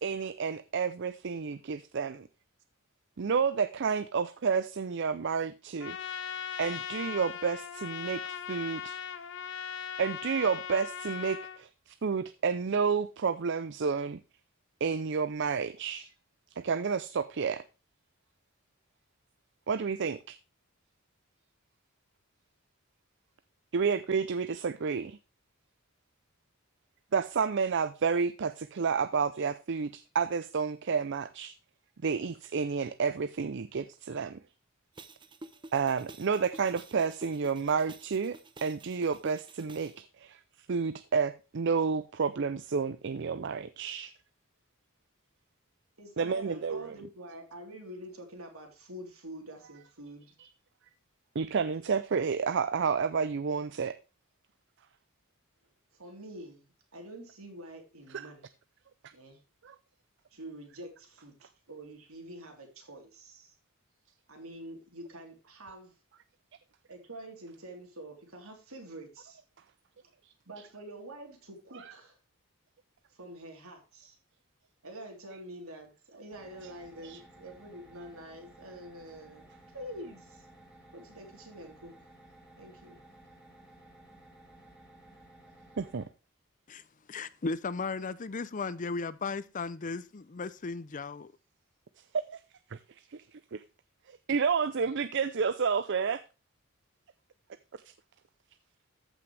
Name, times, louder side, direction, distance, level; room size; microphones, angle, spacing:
voice 1, 0.0-2.3 3.2-6.0 6.6-9.0 10.0-14.2 14.8-16.1 16.6-17.6 19.7-20.4 23.7-25.2 27.1-31.5 32.0-34.4 35.7-40.4 40.7-44.1 46.2-47.0 51.4-54.0 58.1-58.2 59.6-59.7 77.0-77.2 85.8-86.0 92.7-92.8 93.1-93.2 93.5-93.6 94.1-96.2, right 5 dB, 55° right, 0.5 m, -30 dB
Trumpet, 5.8-11.6, left 8 dB, 60° left, 1.0 m, -39 dB
sound 1, 34.9-40.0, right 2 dB, 20° right, 0.7 m, -50 dB
voice 2, 46.0-50.3 55.9-56.6 56.9-58.4 59.1-59.4 60.3-63.6 64.3-65.9 66.9-69.4 70.5-72.2 73.1-74.2 74.8-79.5 79.7-80.5 80.9-82.0 82.6-83.0, right 1 dB, 80° right, 3.6 m, -46 dB
sound 2, 76.3-86.1, right 1 dB, 5° right, 2.6 m, -56 dB
voice 3, 87.1-91.3, left 4 dB, 35° left, 0.5 m, -36 dB
14.0 x 6.1 x 3.3 m
head